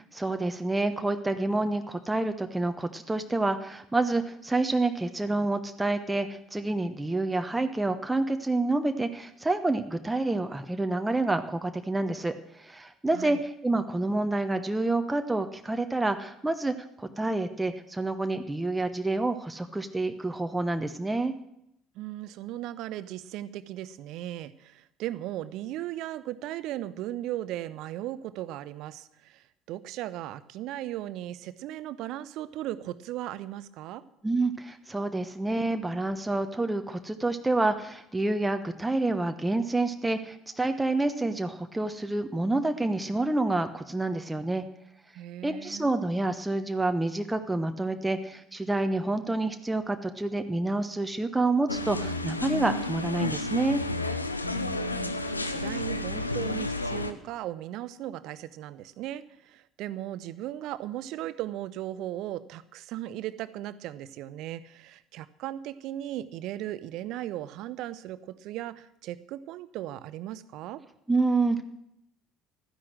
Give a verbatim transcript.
そうですね。こういった疑問に答えるときのコツとしては、まず最初に結論を伝えて、次に理由や背景を簡潔に述べて、最後に具体例を挙げる流れが効果的なんです。なぜはい。今この問題が重要かと聞かれたら、まず答えて、その後に理由や事例を補足していく方法なんですね。うん、その流れ実践的ですね。でも理由や具体例の分量で迷うことがあります。読者が飽きないように説明のバランスを取るコツはありますか？うん、そうですね。バランスを取るコツとしては、理由や具体例は厳選して、伝えたいメッセージを補強するものだけに絞るのがコツなんですよね。へエピえ。ソードや数字は短くまとめて、主題に本当に必要か途中で見直す習慣を持つと流れが止まらないんですね。うーん、主題に本当に必要かを見直すのが大切なんですね。でも自分が面白いと思う情報をたくさん入れたくなっちゃうんですよね。客観的に入れる入れないを判断するコツやチェックポイントはありますか？うん、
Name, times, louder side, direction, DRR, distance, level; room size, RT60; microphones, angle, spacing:
voice 1, 0.1-21.3 34.2-44.6 45.4-53.8 71.1-71.6, right 2 dB, 10° right, 7 dB, 1.0 m, -28 dB
voice 2, 21.9-34.0 45.1-45.9 54.4-70.8, right 13 dB, 55° right, 15 dB, 0.7 m, -37 dB
sound 1, 51.7-57.1, left 2 dB, 85° left, 0.7 m, -31 dB
13.0 x 10.0 x 7.6 m, 0.79 s
figure-of-eight pair, 60°, 0 cm